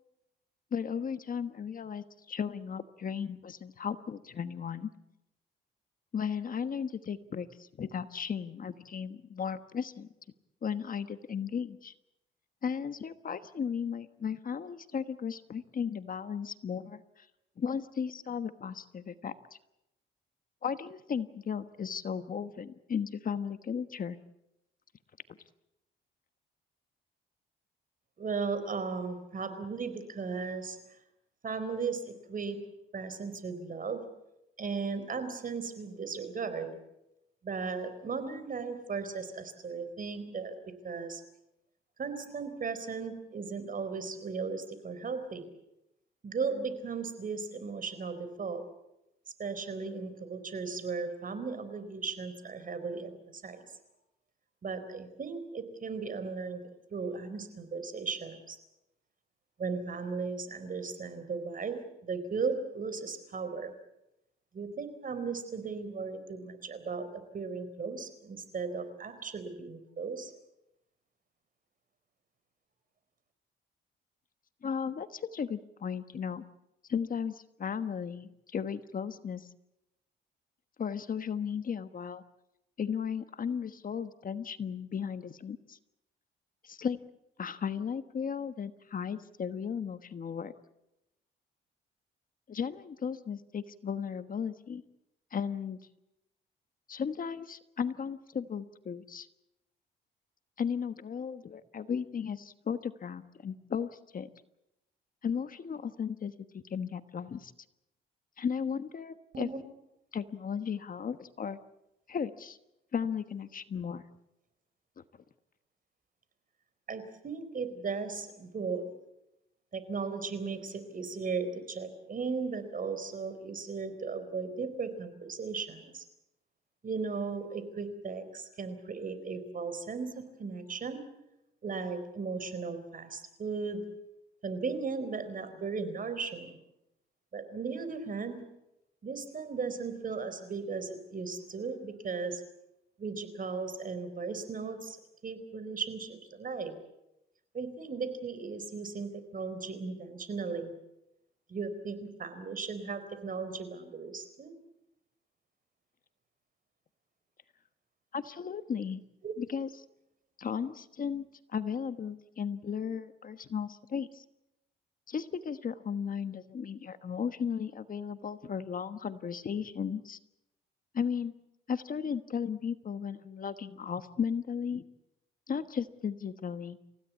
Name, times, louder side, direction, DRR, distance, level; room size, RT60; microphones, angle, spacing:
voice 1, 0.7-4.9 6.1-10.1 10.6-11.9 12.6-17.3 17.6-19.3 20.6-24.2 74.6-76.4 76.9-79.5 80.8-82.2 82.8-85.8 86.6-87.0 87.4-90.5 92.5-94.8 95.3-95.8 96.9-99.3 100.6-104.3 105.2-107.5 108.4-109.5 110.1-111.6 112.1-112.6 112.9-114.0 115.0-115.1 158.1-159.0 159.4-159.7 160.4-161.2 161.5-164.2 165.1-170.2 170.9-171.3 171.7-174.8 175.5-176.8, left 7 dB, 45° left, 11 dB, 1.3 m, -35 dB
voice 2, 28.2-30.8 31.4-32.6 32.9-34.1 34.6-36.8 37.4-41.2 42.0-45.5 46.2-48.6 49.4-53.6 54.6-56.6 56.9-58.6 59.6-63.7 64.5-70.3 109.3-109.6 116.9-118.9 119.7-126.0 126.8-131.1 131.6-133.8 134.4-136.6 137.3-138.4 139.0-142.4 143.0-145.0 145.2-146.8 147.5-150.7 151.5-154.5 159.2-159.3, right 5 dB, 45° right, 11 dB, 4.2 m, -36 dB
29.0 x 16.5 x 8.4 m, 0.89 s
cardioid pair, 90°, 20 cm